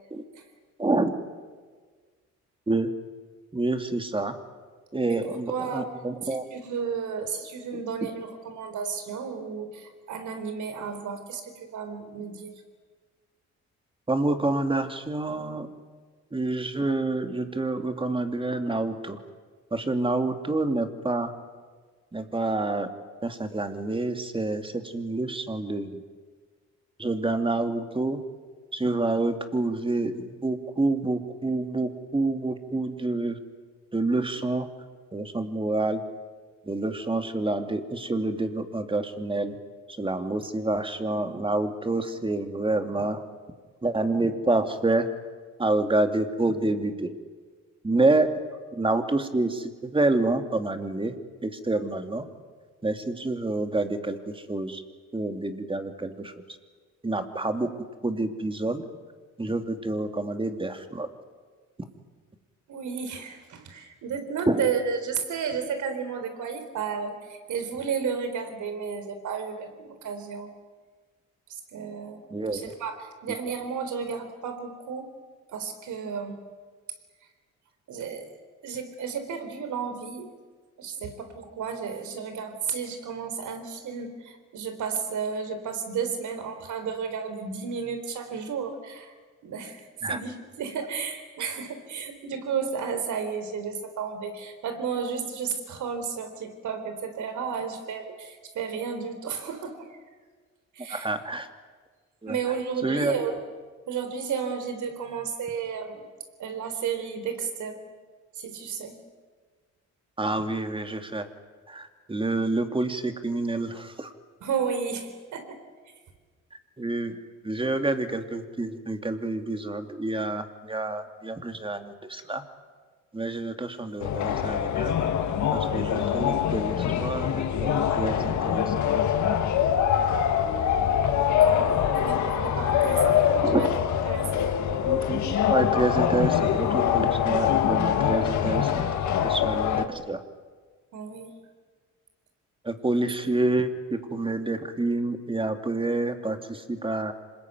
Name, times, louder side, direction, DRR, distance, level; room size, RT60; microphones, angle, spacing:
voice 1, 0.8-1.1 2.7-2.9 3.5-4.3 4.9-6.5 7.7-7.8 14.1-15.7 16.3-19.2 19.7-21.3 22.1-22.9 23.2-26.0 27.0-28.2 28.7-33.4 33.9-34.7 35.1-36.0 36.6-39.6 39.9-43.2 43.8-45.1 45.6-47.1 47.8-48.3 48.7-51.1 51.4-52.3 52.8-54.8 55.1-56.4 57.0-58.8 59.4-61.1 64.5-64.6 72.3-72.6 90.0-90.2 100.9-101.5 102.2-102.5 102.8-103.2 110.2-111.3 111.7-114.1 116.5-117.2 117.4-122.4 123.1-125.1 125.5-128.7 133.4-133.6 134.9-138.8 139.2-140.2 142.6-147.1, right 2 dB, 15° right, 7 dB, 2.5 m, -28 dB
voice 2, 5.5-5.8 6.3-12.5 62.7-70.5 71.7-72.9 73.2-75.1 75.5-76.4 77.9-78.3 78.6-80.3 80.8-89.1 89.4-89.8 90.1-100.0 100.7-101.1 102.3-103.4 103.9-106.0 106.4-107.8 108.4-109.0 114.4-115.6 131.4-133.7 134.1-134.5 140.9-141.3, right 6 dB, 75° right, 8 dB, 4.0 m, -32 dB
sound 1, 124.0-139.9, left 9 dB, 70° left, 1.9 m, -24 dB
26.0 x 21.0 x 9.4 m, 1.5 s
cardioid pair, 90°, 30 cm